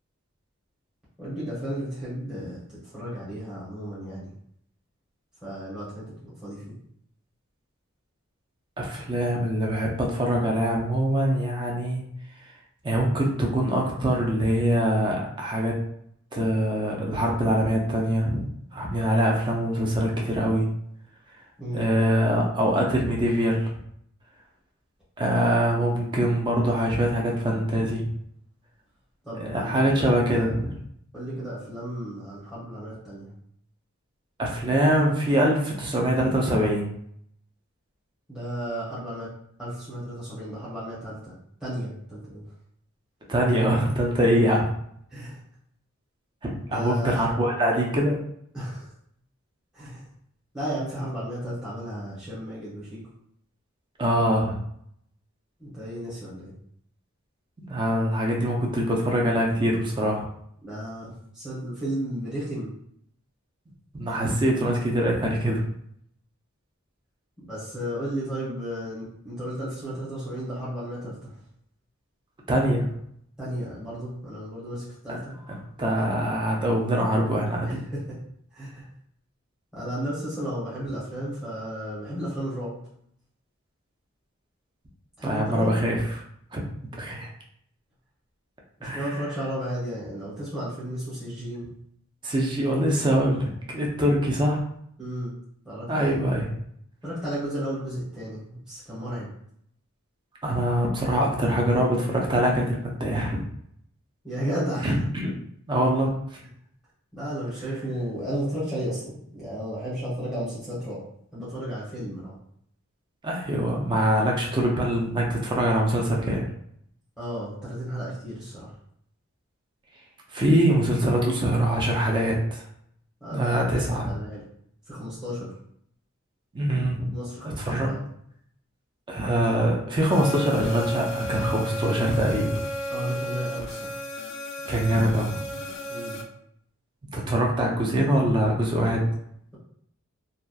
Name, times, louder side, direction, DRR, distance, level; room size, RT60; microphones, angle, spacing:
voice 1, 1.2-4.3 5.4-6.7 21.6-21.9 29.2-30.6 31.1-33.3 38.3-39.3 39.6-41.3 41.6-42.4 45.1-45.4 46.7-47.2 48.5-48.9 49.7-50.0 50.5-53.0 55.6-56.5 60.6-62.7 64.1-64.2 67.4-71.3 73.4-75.3 77.6-78.2 78.5-78.8 79.7-82.8 85.2-85.7 88.8-91.7 95.0-95.3 95.6-96.2 97.0-99.3 104.2-104.9 107.1-111.0 111.3-112.4 117.2-118.7 123.2-124.4 124.9-125.5 127.1-128.0 132.9-134.0 135.9-136.2, equal, 5° right, -11 dB, 0.8 m, -33 dB
voice 2, 8.8-12.0 12.8-15.8 16.3-18.5 18.7-20.7 21.7-23.7 25.2-28.1 29.4-30.7 34.4-36.9 43.3-44.7 46.4-48.2 54.0-54.6 57.6-60.3 63.9-65.6 72.5-72.9 75.1-75.2 75.5-77.8 85.2-86.0 86.5-86.6 87.0-87.3 88.8-89.1 92.2-94.6 95.9-96.5 100.4-103.4 104.8-105.3 105.7-106.4 113.2-116.5 120.3-122.6 123.3-124.1 126.5-127.1 127.4-127.9 129.1-132.6 134.7-135.5 137.1-139.0, equal, 20° right, -1 dB, 0.4 m, -24 dB
sound 1, 130.1-136.2, equal, 55° left, 0.4 m, -33 dB
2.8 x 2.2 x 2.3 m, 0.70 s
head